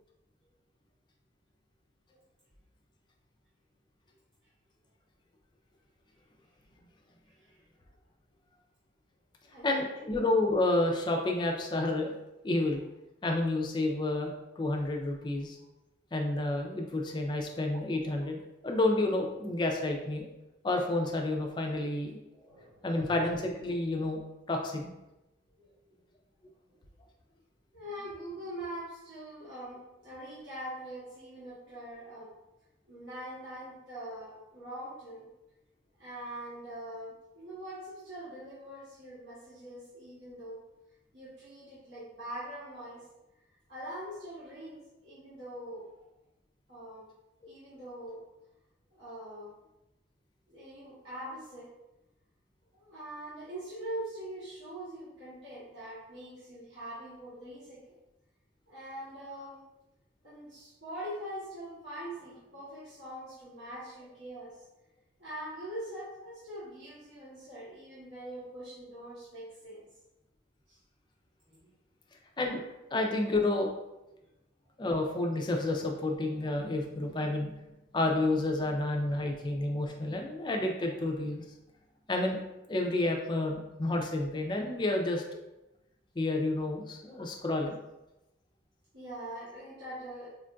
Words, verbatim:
And you know, uh, shopping apps are evil. I mean, you save uh, two hundred rupees and uh, it would say, and I spend eight hundred. Uh, don't you know, gaslight me. Our phones are, you know, finally, I mean, financially, you know, toxic. And Google Maps still um, recalculates even after um, nine, ninth uh, mountain. And uh, the WhatsApp still delivers your messages even though you treat it like background noise. Alarm still rings even though uh, even though uh, you abyss it. And Instagram still shows you content that makes you happy for three seconds. And uh, and Spotify still finds the perfect songs to match your chaos. And Google Search still gives you insight even when your question don't make sense. And I think, you know, uh, food deserves a supporting uh, if group. I mean, our users are non-hygiene, emotional, and addicted to reels. I mean, every app uh, nods in pain, and we are just here, you know, s- scrolling. Yeah, it, it,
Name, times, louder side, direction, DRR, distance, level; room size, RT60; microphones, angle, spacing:
voice 1, 7.2-7.6 9.5-9.7 15.5-15.6 22.3-23.1 25.6-25.7 26.7-26.8 27.7-32.3 32.8-35.3 36.0-40.6 41.1-43.0 43.7-45.9 46.7-47.1 47.5-48.2 48.9-49.5 50.5-51.7 52.7-57.8 58.7-59.6 60.2-64.6 65.2-69.9 70.7-70.8 71.5-71.7 74.2-74.3 88.9-90.3, right 1 dB, 65° right, -11 dB, 1.2 m, -43 dB
voice 2, 9.6-12.1 12.4-12.8 13.2-15.6 16.1-18.4 18.6-20.3 20.6-22.2 22.8-24.2 24.5-24.9 72.4-72.6 72.9-73.7 74.8-77.5 77.9-81.4 82.1-82.4 82.7-85.2 86.2-87.8, left 2 dB, 25° left, 2 dB, 0.4 m, -30 dB
4.3 x 2.5 x 2.2 m, 0.95 s
head